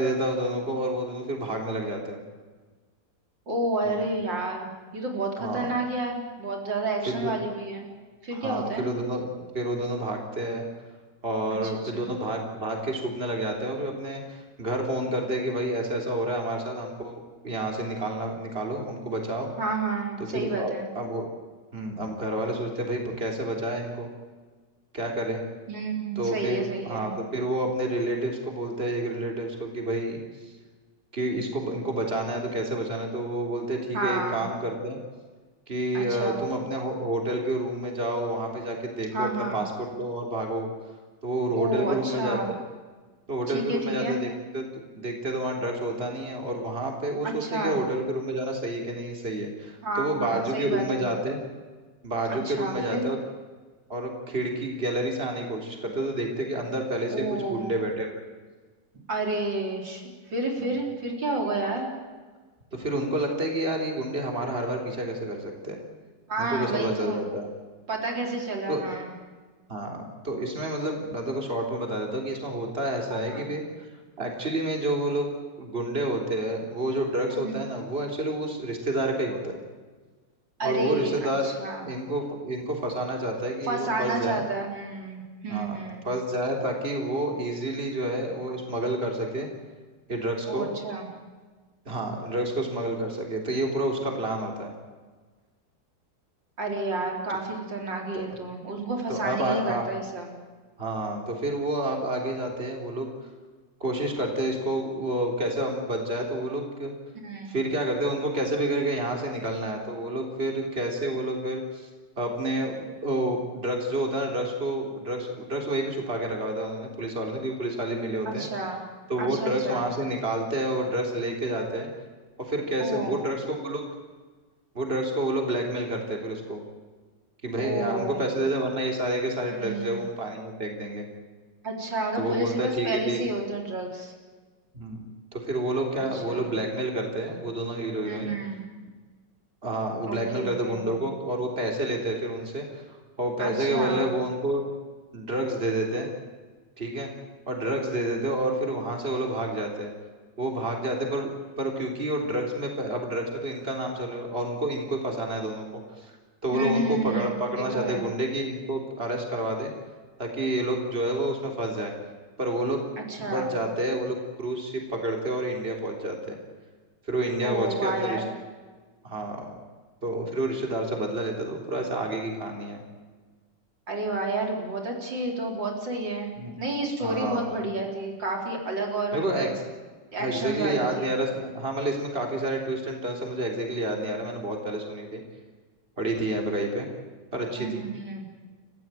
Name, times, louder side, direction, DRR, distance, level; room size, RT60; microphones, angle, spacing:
voice 1, 0.0-2.2 3.8-4.0 5.4-5.7 7.0-7.3 8.3-9.3 9.5-10.7 11.2-19.5 20.3-21.3 21.7-24.1 24.9-25.4 26.2-30.2 31.1-35.0 35.7-40.7 41.2-42.4 43.3-44.6 44.9-51.4 52.0-53.2 53.9-58.2 60.6-60.8 62.7-65.8 66.4-67.5 68.7-68.9 69.7-73.9 74.2-75.3 75.6-79.6 80.6-81.5 81.9-84.4 85.5-89.5 90.1-90.7 91.9-94.7 98.1-98.2 99.1-99.9 100.8-103.1 103.8-106.9 107.5-111.9 112.2-118.4 119.1-121.9 122.4-123.8 124.7-126.6 127.4-131.0 132.2-133.3 134.7-135.0 135.3-138.3 139.6-142.8 143.2-144.7 145.1-146.1 146.8-147.1 147.5-149.9 150.4-151.3 151.6-156.1 156.4-159.7 160.2-161.9 162.4-162.8 163.2-166.4 167.1-168.2 169.0-169.5 170.0-172.8 176.4-176.5 177.0-177.5 179.1-179.6 180.2-185.2 186.0-186.9 187.3-187.8, right 1 dB, 30° right, 1 dB, 3.8 m, -29 dB
voice 2, 3.5-7.9 8.2-8.9 11.5-12.1 19.6-20.9 25.7-27.1 33.9-34.4 35.9-36.4 39.1-39.6 41.5-42.5 43.5-44.2 47.2-47.8 49.8-51.1 52.3-53.1 57.1-57.7 59.1-60.0 60.3-61.9 66.3-67.2 67.9-69.1 73.1-73.5 77.3-77.6 80.6-81.1 81.4-81.9 83.6-86.0 90.5-91.1 96.6-100.4 107.2-107.5 118.2-118.8 119.2-119.8 122.8-123.1 127.6-128.3 129.5-130.0 131.6-134.1 136.0-136.6 138.0-138.6 140.1-141.0 143.4-144.1 156.5-158.0 163.1-163.5 167.4-168.2 173.9-176.3 176.6-179.5 180.1-181.1 187.6-188.3, right 2 dB, 85° right, 1 dB, 4.5 m, -30 dB
30.0 x 15.5 x 9.2 m, 1.4 s
omnidirectional pair, 1.9 m